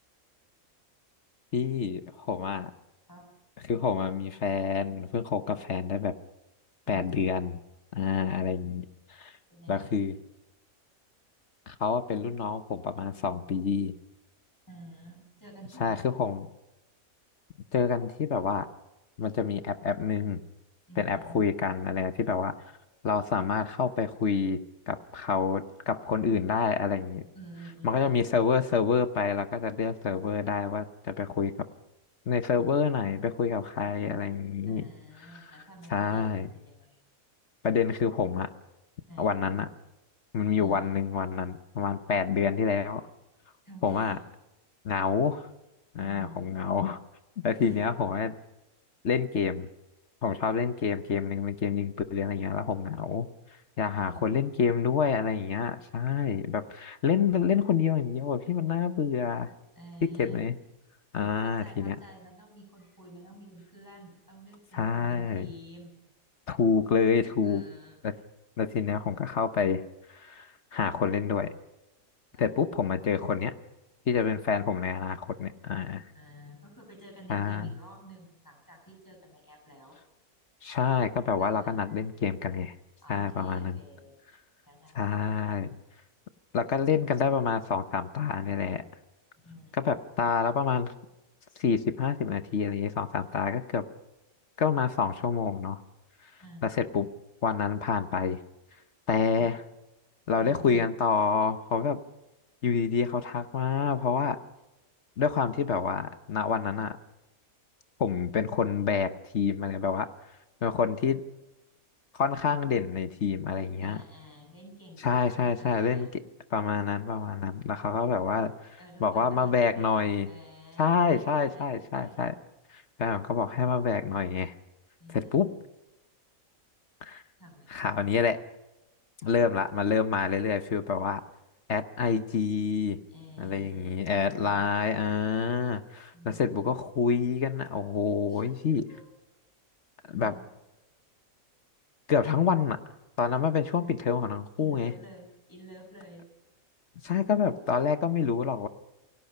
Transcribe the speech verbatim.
พี่ผมอ่ะคือผมอะมีแฟนเพิ่งคบกับแฟนได้แบบแปดเดือนอ่าอะไรอย่างนี้แล้วคือเขาอะเป็นรุ่นน้องผมประมาณสองปีอืมเจอกันช่ใช่วงไหนคือผมเจอกันที่แบบว่ามันจะมีแอปแอปหนึ่งอืเป็นแอปคุยมกันอะไรที่แบบว่าเราสามารถเข้าไปคุยกับเขากับคนอื่นได้อะไรอย่างนี้อืมอืมมันก็จะมีเซิร์ฟเวอร์เซิร์ฟเวอร์ไปแล้วก็จะเลือกเซิร์ฟเวอร์ได้ว่าจะไปคุยกับในเซิร์ฟเวอร์ไหนไปคุยกับใครอะไรอย่างนี้ อ่าแล้วทำยังใช่ไงเป็นยังไงประเด็นคือผมอะอ่วันนั้นาอะมันมีอยู่วันหนึ่งวันนั้นประมาณแปดเดือนที่แล้วทำไมผมอะเหงาอ่าอืผมเหงามแล้วทีเนี้ยผมก็เล่นเกมผมชอบเล่นเกมเกมหนึ่งเป็นเกมยิงปืนอะไรเงี้ยแล้วผมเหงาอยากหาคนเล่นเกมด้วยอะไรอย่างเงี้ยใช่แบบเล่นเล่นคนเดียวอย่างเดียวอะพี่มันน่าเบื่อเพี่เก็ตไหมอออ่าเข้าใจทีเนี้ยเข้าใจมันต้องมีคนคุยมันต้องมีเพื่อนต้องเล่นใชมันต้องเป็นที่ ม ถูกเลยถูเอกแล้วอแล้วทีเนี้ยผมก็เข้าไปหาคนเล่นด้วยเสร็จปุ๊บผมมาเจอคนเนี้ยที่จะเป็นแฟนผมในอนาคตเนี่ยอ่าอ่าก็คือไปเจอกันในอ่เกมอีกราอบหนึ่งหลังจากที่เจอกันในแอปแล้วใช่ก็แบบว่าเราก็นัดเล่นเกมกันไงใช่โอเคประมาณนั้นโอเคแล้วไงใช่ต่อแล้วก็เล่นกันได้ประมาณสองสามตาเนี่ยแหละอืก็แบบมตาแล้วประมาณสี่สิบห้าสิบนาทีอะไรอย่างเงี้ยสองสามตาก็เกือบก็ประมาณสองชั่วโมงเนาะอ่แล้วเสร็จาปุ๊บวันนั้นผ่านไปแต่เราได้คุยกันต่อเขาแบบอยู่ดีๆเขาทักมาเพราะว่าด้วยความที่แบบว่าณวันนั้นอะผมเป็นคนแบกทีมอะไรแบบว่าเป็นคนที่ค่อนข้างเด่นในทีมอะไรอย่างเงี้ย อ่าอ่าเล่นเก่งใช่สุดใช่ใช่อ่าเล่นเกมประมาณนั้นประมาณนั้นแล้วเขาก็แบบว่าเออด้วยความสบอกว่ามาแบนิทสนิทกหน่อยอ่ใช่าใช่ใช่ใช่ใช่แล้วเขาบอกให้มาแบกหน่อยไงอืเสร็จปุ๊บมทำไงข่าวนี้แหละเริ่มละมันเริ่มมาเรื่อยๆฟีลแบบว่าแอดไอจีเอะไรอย่างอองี้แอดไลน์อ่าอืแล้วเสร็จปุ๊บก็มคุยกันนะโอ้โหพี่แบบเกือบทั้งวันอะตอนนั้นมันเป็นช่วงปิดเทอมของทั้งคู่ไงอินเลิฟเลยอินเลิฟเลยใช่ก็แบบตอนแรกก็ไม่รู้หรอก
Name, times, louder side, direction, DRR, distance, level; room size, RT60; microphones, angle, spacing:
voice 1, 1.5-2.7 3.7-6.1 6.9-7.6 7.9-8.8 9.1-9.3 9.7-10.1 11.7-13.9 15.8-16.5 17.7-18.7 19.2-20.4 21.0-22.5 23.0-27.2 27.8-31.5 32.3-34.8 35.9-36.5 37.6-38.5 39.2-39.7 40.3-43.0 43.8-44.2 44.8-45.5 45.9-47.0 47.4-48.3 49.0-49.7 50.2-53.3 53.8-59.5 60.0-60.5 61.1-62.0 64.7-65.5 66.5-67.6 68.0-68.1 68.6-69.8 70.1-71.5 72.4-73.5 74.1-76.0 77.3-77.7 80.6-82.7 83.1-83.8 84.9-85.7 86.5-88.8 89.8-90.9 91.6-93.8 94.6-95.8 96.6-97.1 97.4-98.4 99.1-99.6 100.3-102.0 102.6-104.4 105.2-107.0 108.0-110.1 110.6-111.2 112.1-114.0 115.0-116.1 116.5-118.5 119.0-120.3 120.8-122.3 123.0-124.5 125.1-125.5 127.0-127.2 127.7-128.4 129.2-131.2 131.7-133.0 133.4-138.8 140.1-140.3 142.1-142.8 143.2-144.9 147.0-148.7, left 6 dB, 55° left, 11 dB, 1.2 m, -27 dB
voice 2, 6.9-7.4 8.6-8.9 9.5-10.1 14.7-16.1 19.2-19.3 20.9-21.5 27.3-28.4 34.7-37.0 39.1-39.4 40.6-41.0 43.6-44.2 46.0-46.6 47.5-47.9 53.8-54.3 59.8-60.5 61.2-65.9 67.4-68.0 72.3-72.7 76.1-80.0 81.4-82.1 83.0-84.2 84.7-85.0 89.4-89.8 96.4-96.7 98.7-98.8 99.4-99.6 100.4-100.9 113.8-116.1 118.8-122.3 125.0-125.4 127.4-127.7 129.2-129.5 133.1-134.7 136.1-136.7 138.2-139.1 140.1-140.5 144.6-146.3, equal, 15° left, 1 dB, 7.1 m, -50 dB
28.0 x 17.5 x 5.5 m, 0.95 s
omnidirectional pair, 1.5 m